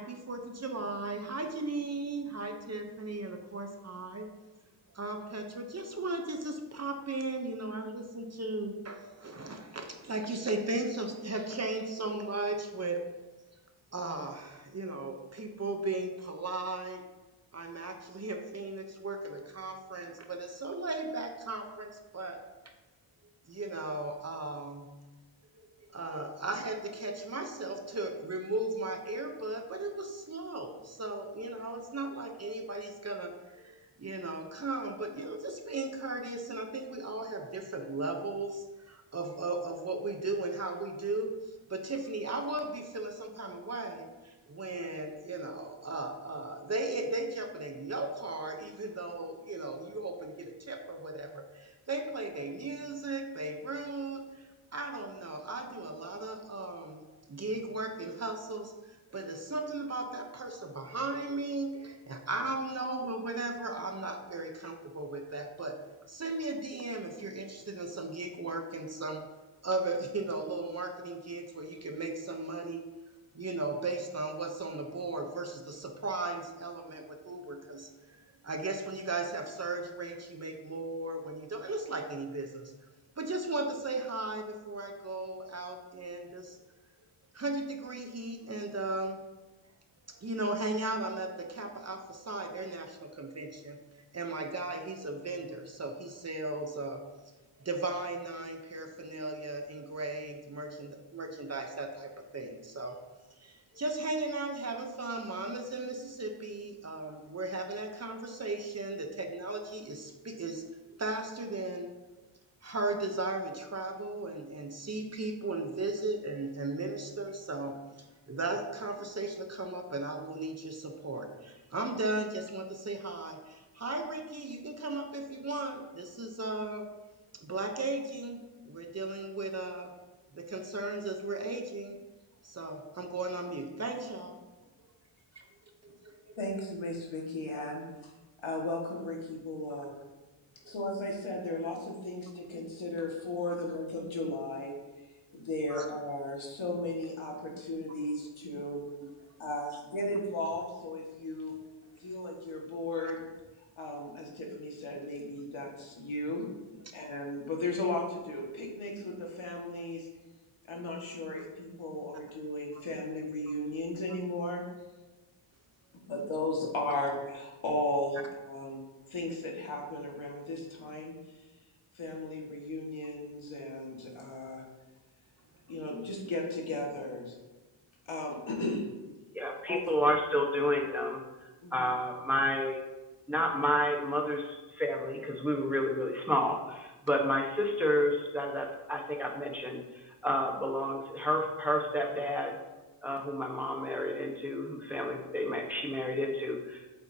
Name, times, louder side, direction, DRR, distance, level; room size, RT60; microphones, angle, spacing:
voice 1, 0.0-4.3 4.9-13.0 13.9-17.0 17.5-22.4 23.5-24.9 25.9-41.3 41.7-65.8 66.1-69.3 69.6-72.8 73.3-82.7 83.2-86.6 87.3-89.2 90.1-93.8 94.1-97.0 97.6-103.0 103.4-110.6 111.0-111.9 112.2-112.3 112.6-126.9 127.4-129.9 130.3-132.0 132.4-134.4 135.8-136.4 140.6-140.7 145.7-145.8 149.0-149.1 153.0-153.1 160.7-160.8, right 2 dB, 30° right, 4 dB, 0.8 m, -36 dB
voice 2, 136.4-138.1 138.4-139.9 140.7-144.7 145.3-148.8 149.4-151.5 152.0-153.3 153.8-156.5 156.9-160.1 160.7-164.6 166.1-168.2 168.5-168.8 169.1-171.1 171.9-174.6 175.7-177.4 178.1-178.8 179.7-179.8 181.6-181.9, left 2 dB, 70° left, -1 dB, 1.9 m, -35 dB
voice 3, 179.3-181.2 181.7-182.8 183.3-192.6 193.0-196.9, equal, 5° right, 0 dB, 1.1 m, -30 dB
7.9 x 7.8 x 2.8 m, 1.1 s
wide cardioid pair, 105°, 49 cm